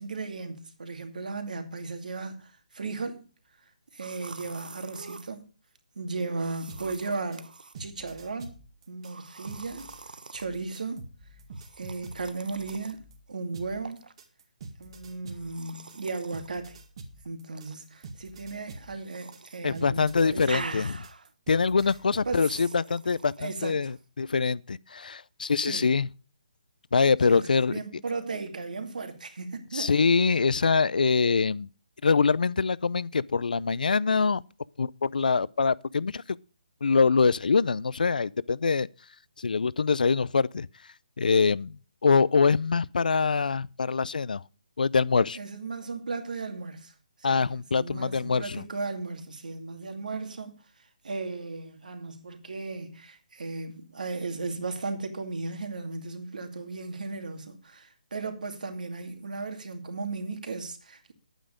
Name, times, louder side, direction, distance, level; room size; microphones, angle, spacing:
voice 1, 0.0-3.3 3.9-5.4 5.9-7.5 7.8-8.6 8.9-9.9 10.3-11.1 11.8-13.0 13.3-14.0 14.8-16.8 17.2-20.8 22.3-22.6 23.4-23.9 25.6-25.9 27.3-29.9 45.3-61.1, right 3 dB, 70° right, 2.4 m, -36 dB
sound 1, 4.0-5.3 6.4-7.8 9.0-10.5 11.5-13.0 13.8-14.1 15.3-16.5 17.5-18.1 19.0-19.6 19.9-21.3 22.4-23.5, right 4 dB, 90° right, 0.9 m, -44 dB
sound 2, 6.7-13.2 13.5-22.4, right 3 dB, 40° right, 2.0 m, -46 dB
voice 2, 19.6-21.0 21.5-26.1 26.9-27.8 29.7-31.7 32.0-34.4 34.8-36.2 36.8-38.9 39.4-40.7 41.2-44.4 44.8-45.4 47.2-48.6, left 5 dB, 80° left, 0.5 m, -24 dB
10.5 x 9.0 x 5.0 m
hypercardioid pair, 165°, 4 cm